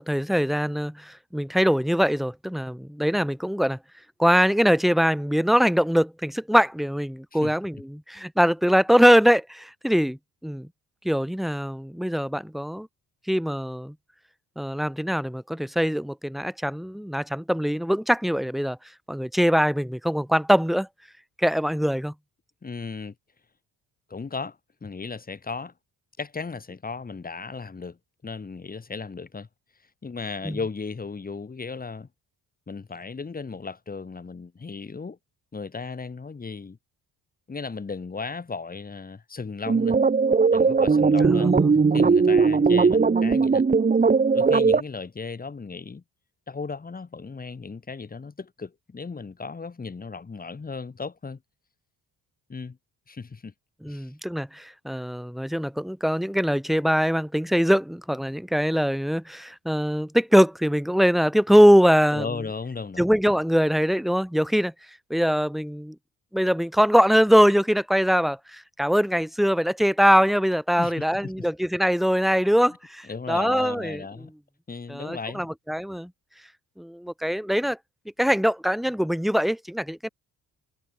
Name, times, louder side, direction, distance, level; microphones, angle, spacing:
voice 1, 0.0-3.8 4.2-10.2 10.4-10.7 11.0-12.9 13.3-13.9 14.6-18.8 19.1-20.9 21.4-22.1 30.4-30.6 41.2-41.8 53.8-62.2 63.0-64.7 65.1-65.9 66.3-74.0 74.9-76.1 76.8-77.8 78.2-80.1, equal, ahead, 1.2 m, -22 dB
voice 2, 22.6-23.1 24.1-25.7 26.2-29.5 30.0-32.1 32.7-35.2 35.5-36.8 37.5-40.0 40.5-41.6 41.9-43.6 44.3-46.0 46.5-51.4 52.5-52.8 53.1-53.5 53.9-54.1 62.1-63.0 70.8-71.5 73.1-74.3 74.7-75.5, left 4 dB, 25° left, 3.4 m, -36 dB
sound 1, 39.7-44.8, right 5 dB, 20° right, 1.8 m, -19 dB
cardioid pair, 150°, 38 cm